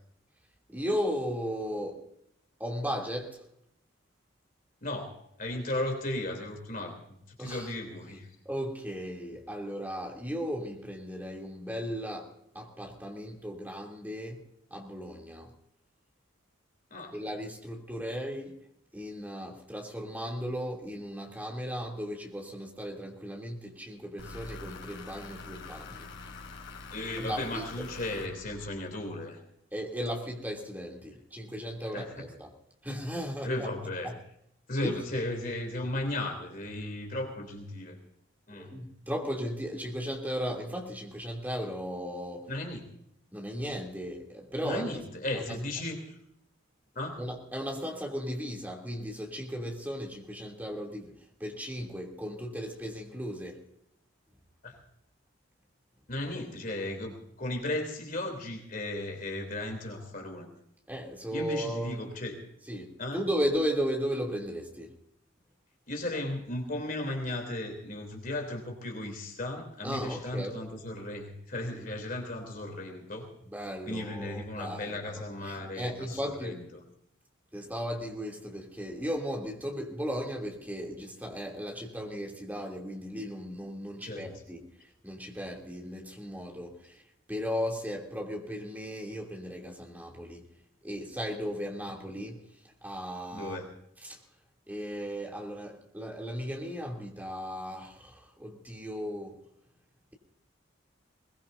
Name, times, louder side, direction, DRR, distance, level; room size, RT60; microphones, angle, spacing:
voice 1, 0.7-2.0 2.6-3.4 7.4-7.7 8.4-14.4 14.7-15.5 17.1-18.6 18.9-26.1 27.2-27.9 29.7-32.5 32.8-33.7 34.0-34.1 34.8-34.9 38.5-42.5 43.3-45.0 45.3-45.6 47.2-51.1 51.4-53.6 60.9-62.0 62.7-64.9 69.8-70.6 73.5-76.6 77.5-84.6 85.0-87.0 87.3-90.4 90.8-92.4 92.8-93.6 94.0-94.2 94.7-99.4, equal, 10° right, 0 dB, 2.9 m, -36 dB
voice 2, 5.4-7.0 7.3-8.3 16.9-17.1 26.9-29.4 31.9-32.3 33.4-34.1 34.7-38.0 38.5-38.7 42.5-42.8 44.6-46.2 46.9-47.2 54.6-54.8 56.1-60.5 61.3-62.3 63.0-63.2 65.9-73.3 73.9-76.8 84.0-84.2 93.3-93.7, left 1 dB, 45° left, 3 dB, 3.3 m, -35 dB
sound 1, 24.2-29.1, left 4 dB, 60° left, 4.1 m, -45 dB
22.0 x 20.5 x 2.7 m, 0.72 s
head